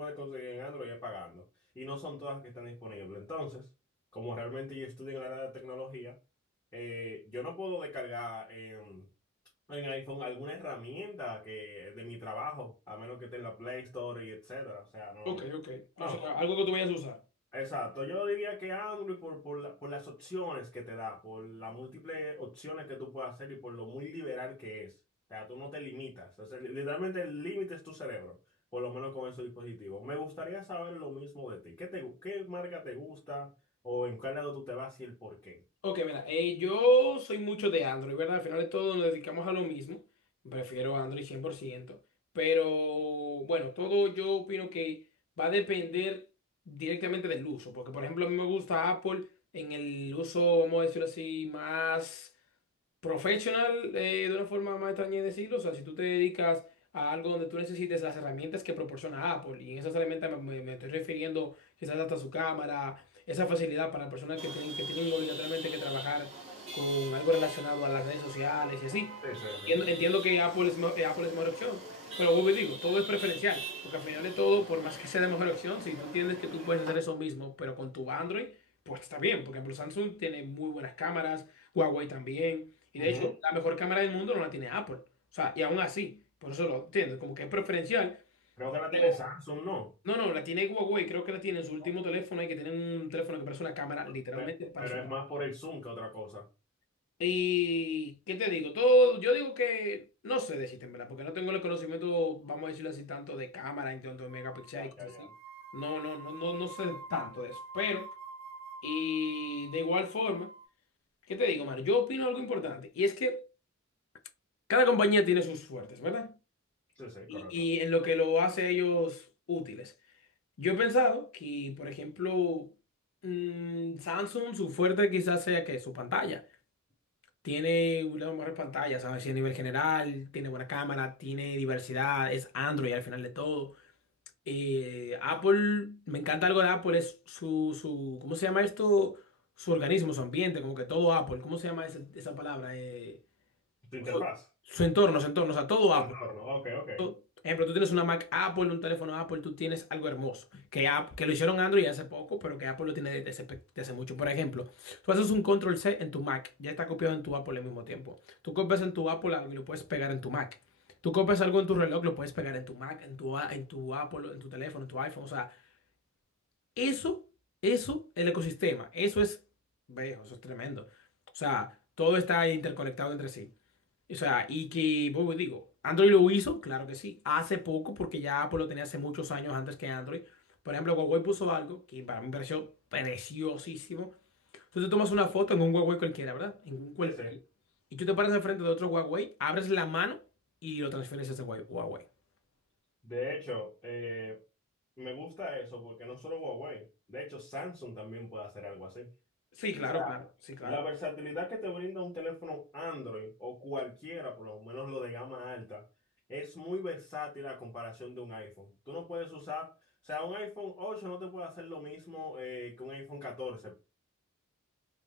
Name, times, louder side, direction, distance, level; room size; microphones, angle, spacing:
voice 1, 0.0-1.4 1.7-3.7 4.1-6.2 6.7-9.1 9.7-15.4 16.0-16.2 17.5-24.9 25.3-28.4 28.7-33.5 33.8-35.6 69.2-69.8 83.0-83.3 88.6-89.9 91.8-91.9 94.3-94.5 94.8-96.5 104.7-105.3 117.0-117.5 143.9-144.4 145.9-147.1 187.0-187.3 193.0-194.4 195.0-199.1 199.9-200.1 200.6-205.8 206.3-209.7 210.0-213.7, left 2 dB, 20° left, 0.6 m, -39 dB
voice 2, 15.3-17.2 35.8-40.0 40.4-42.0 42.3-45.0 45.4-46.2 46.7-49.3 49.5-52.3 53.0-61.6 61.8-66.4 66.7-69.2 69.7-71.8 72.2-78.5 78.9-82.7 82.9-85.0 85.3-88.2 88.9-89.2 90.1-94.9 97.2-105.1 105.7-108.1 108.8-110.5 111.3-113.5 114.7-116.3 117.3-119.9 120.6-122.7 123.2-126.4 127.4-133.8 134.5-139.2 139.6-143.2 144.1-144.2 144.8-146.1 147.0-147.1 147.4-158.2 158.4-160.5 161.0-165.6 166.8-167.2 167.6-169.4 169.9-170.9 171.3-173.5 174.1-180.3 180.7-184.1 184.5-187.1 187.9-190.2 190.6-192.0 199.6-200.2 200.6-200.8, left 3 dB, 70° left, 0.4 m, -31 dB
Chatter / Vehicle horn car horn honking / Traffic noise roadway noise, 64.4-77.0, right 2 dB, 30° right, 0.8 m, -43 dB
sound 1, 104.3-104.7 105.1-110.7, right 4 dB, 75° right, 0.4 m, -47 dB
2.4 x 2.0 x 3.2 m
head